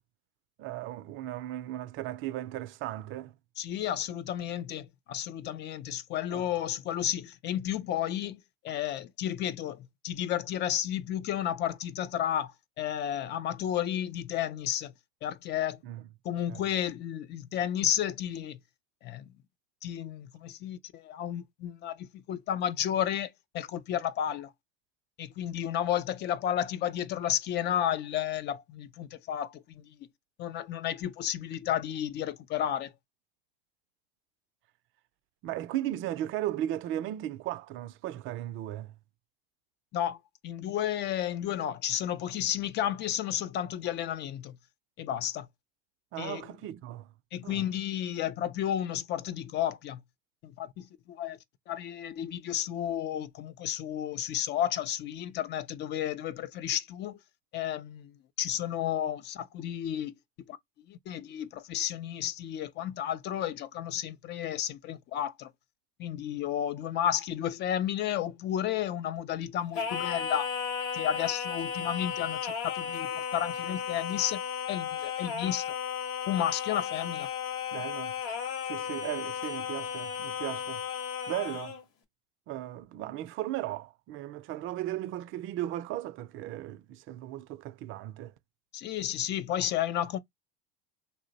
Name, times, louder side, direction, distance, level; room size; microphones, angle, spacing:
voice 1, 0.6-3.3 6.3-6.5 15.8-16.0 16.5-16.6 35.4-39.0 46.1-47.1 47.4-47.7 77.7-78.2 78.7-80.8 81.3-81.8 82.5-88.3, right 13 dB, 45° right, 0.4 m, -36 dB
voice 2, 3.6-8.4 8.6-12.5 12.8-14.9 15.2-15.8 16.2-18.6 19.0-19.2 19.8-23.3 23.5-24.5 25.2-29.9 30.4-32.9 39.9-40.2 40.4-44.6 45.0-45.5 46.2-46.4 47.3-50.0 50.4-51.4 51.7-57.2 57.5-58.1 58.4-60.1 60.5-60.6 60.9-65.5 66.0-70.5 70.9-74.4 74.7-75.7 76.3-77.3 88.7-90.2, left 10 dB, 35° left, 0.4 m, -32 dB
Singing, 69.7-81.8, left 7 dB, 55° left, 0.9 m, -34 dB
2.7 x 2.0 x 3.9 m
supercardioid pair, 110°, 29 cm